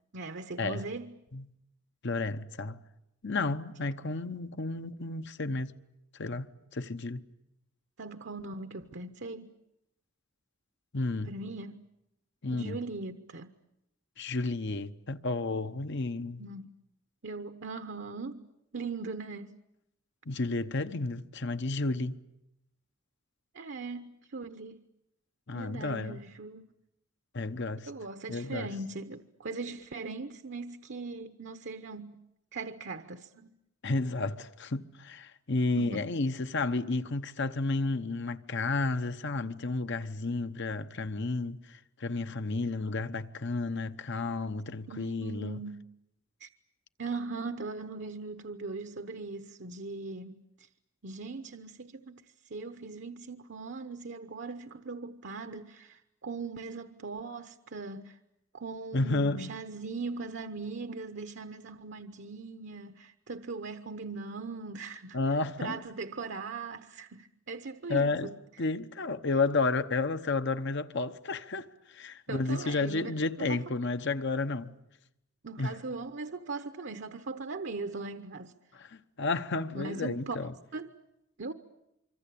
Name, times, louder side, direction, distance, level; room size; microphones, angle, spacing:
voice 1, 0.1-1.1 8.0-9.5 11.3-11.8 12.5-13.5 16.4-16.8 17.2-18.5 18.7-19.6 23.5-24.8 25.5-26.7 27.9-32.1 32.5-33.5 35.8-36.0 44.9-45.9 46.4-46.5 47.0-50.7 51.0-58.2 58.5-65.2 65.6-68.4 72.3-73.7 75.4-78.5 79.7-80.4 80.7-80.9 81.4-81.5, right 3 dB, 60° right, 1.0 m, -40 dB
voice 2, 2.0-2.8 3.2-5.8 6.2-6.5 6.7-7.2 10.9-11.3 12.4-12.8 14.2-16.4 20.3-22.2 25.5-26.2 27.3-27.9 28.3-28.7 33.8-45.6 58.9-59.5 65.1-65.8 67.9-68.3 68.6-74.7 75.6-75.8 78.7-80.5, left 3 dB, 60° left, 1.0 m, -32 dB
25.5 x 25.0 x 8.5 m
head